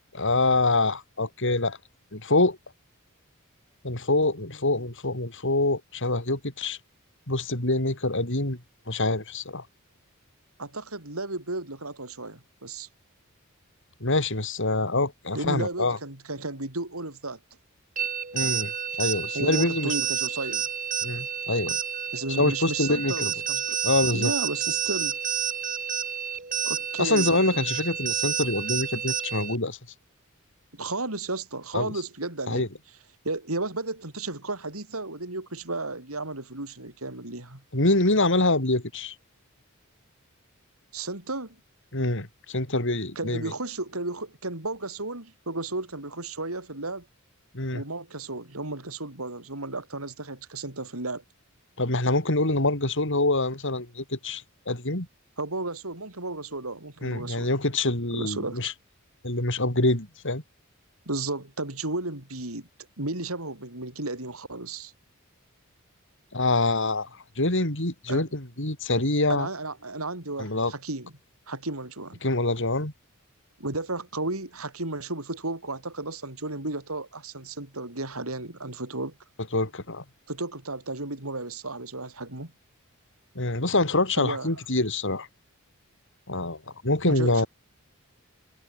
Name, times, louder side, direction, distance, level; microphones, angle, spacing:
voice 1, 0.1-1.8 2.1-2.6 3.8-6.8 7.3-8.6 8.9-9.6 14.0-16.0 18.3-18.7 19.0-19.9 21.0-21.8 22.4-23.3 23.8-24.3 27.0-29.8 31.7-31.9 32.5-32.7 37.7-39.1 41.9-43.5 47.5-47.8 51.8-55.1 57.0-58.7 59.2-60.4 66.3-67.1 67.4-69.5 70.4-70.7 72.2-72.9 79.5-80.0 83.4-85.3 86.3-86.6 86.8-87.5, left 2 dB, 60° left, 5.4 m, -25 dB
voice 2, 10.6-12.9 15.3-17.4 19.3-20.6 22.1-23.8 24.1-25.2 26.6-27.4 30.7-32.7 33.2-37.6 40.9-41.6 43.2-47.1 47.7-51.2 55.4-57.5 58.1-58.7 61.1-62.7 63.0-64.9 68.1-68.2 69.3-71.1 71.5-72.2 73.6-79.2 80.3-82.5 84.1-84.6 87.1-87.5, right 2 dB, 80° right, 5.9 m, -33 dB
sound 1, 18.0-29.6, right 9 dB, 40° right, 4.5 m, -30 dB
head